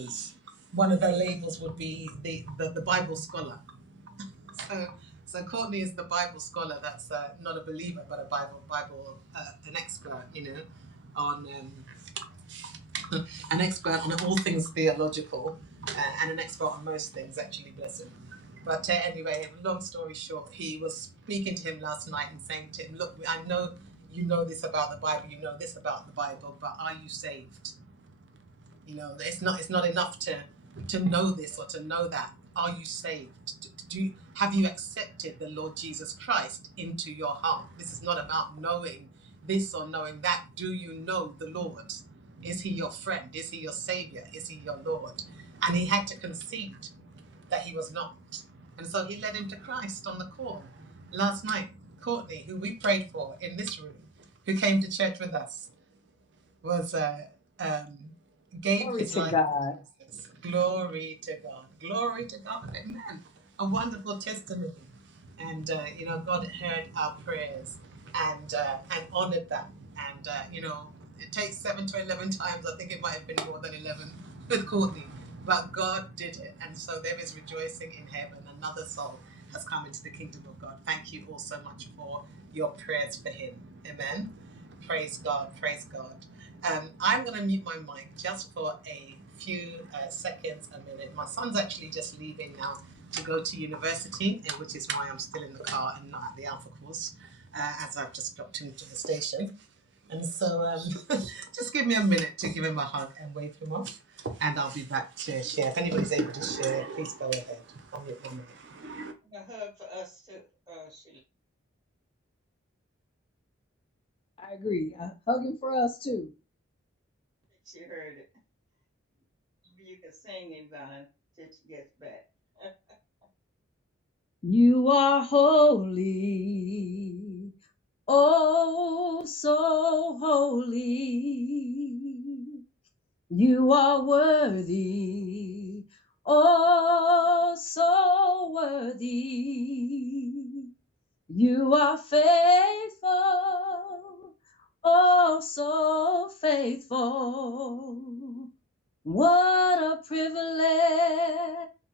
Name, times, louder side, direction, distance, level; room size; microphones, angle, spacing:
voice 1, 0.0-28.1 28.7-54.1 54.5-55.7 56.6-57.3 57.6-58.1 58.5-59.4 60.1-63.2 63.6-99.5 100.1-109.1, right 4 dB, 55° right, 0.5 m, -33 dB
voice 2, 58.8-59.7 114.4-116.3 124.4-127.5 128.1-132.6 133.3-135.8 136.3-140.7 141.3-144.3 144.8-148.5 149.1-151.7, left 2 dB, 25° left, 0.3 m, -24 dB
voice 3, 109.2-111.2 117.6-118.2 119.6-121.1 121.4-122.2 122.6-123.0, left 2 dB, 20° right, 0.7 m, -45 dB
2.6 x 2.2 x 2.8 m
head